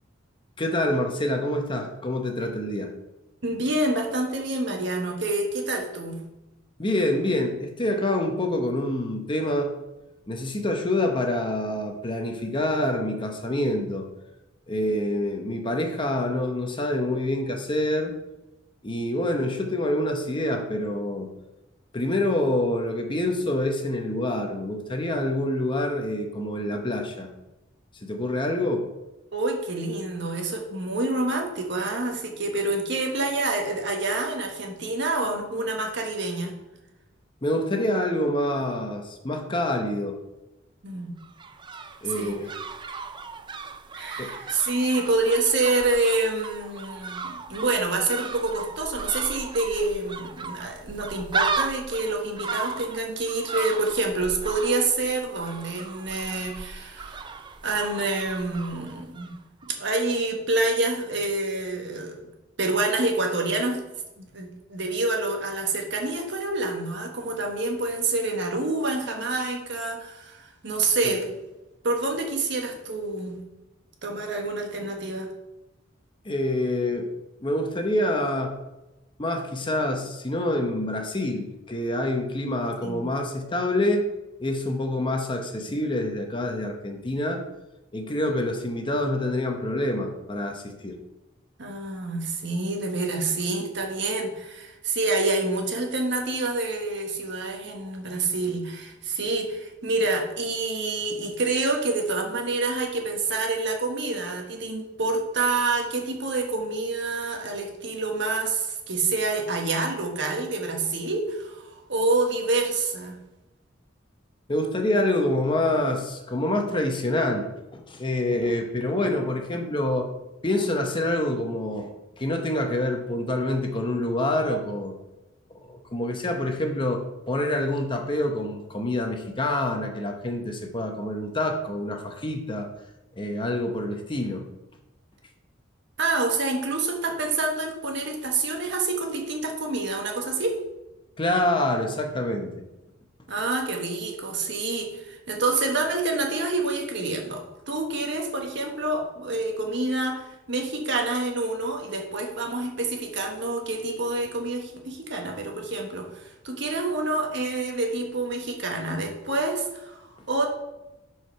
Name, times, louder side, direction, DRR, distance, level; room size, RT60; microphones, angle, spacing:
voice 1, 0.6-2.9 6.8-9.8 10.3-14.1 14.7-18.1 18.8-21.3 21.9-27.3 28.0-28.9 37.4-40.2 42.0-42.5 44.2-44.3 71.0-71.1 76.2-77.1 77.4-78.6 79.2-84.0 84.4-87.4 87.9-91.0 114.5-120.1 120.4-121.9 122.2-125.0 125.6-132.7 133.2-134.4 141.2-142.6, left 1 dB, 25° left, 3 dB, 0.9 m, -26 dB
voice 2, 3.4-6.2 29.3-36.6 40.8-41.1 42.1-42.4 43.9-57.3 57.6-59.3 59.8-62.2 62.6-63.8 64.2-71.3 71.8-73.4 74.0-75.3 82.8-83.0 91.6-113.2 136.0-140.6 143.3-160.5, right 2 dB, 65° right, 2 dB, 1.5 m, -27 dB
sound 1, 41.2-59.4 59.6-59.7, right 4 dB, 25° right, 0.4 m, -35 dB
7.9 x 4.8 x 5.7 m, 0.99 s
head